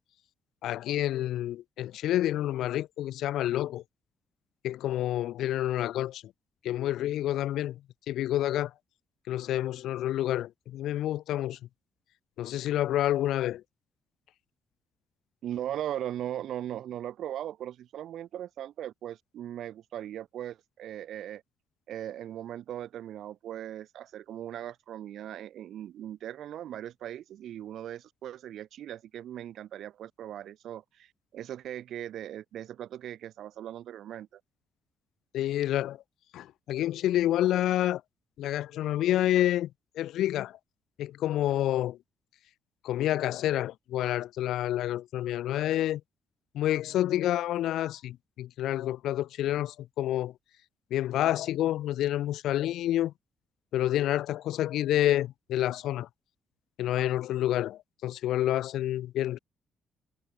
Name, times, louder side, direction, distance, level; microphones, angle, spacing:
voice 1, 0.6-3.8 4.6-6.2 6.6-7.8 8.1-8.7 9.3-11.6 12.4-13.6 35.3-36.0 36.3-38.0 38.4-39.7 40.0-40.6 41.0-42.0 42.8-46.0 46.5-50.3 50.9-53.1 53.7-56.1 56.8-59.4, left 13 dB, 80° left, 1.8 m, -28 dB
voice 2, 15.4-21.4 21.9-34.4, right 11 dB, 75° right, 5.0 m, -39 dB
cardioid pair, 90°, 0 cm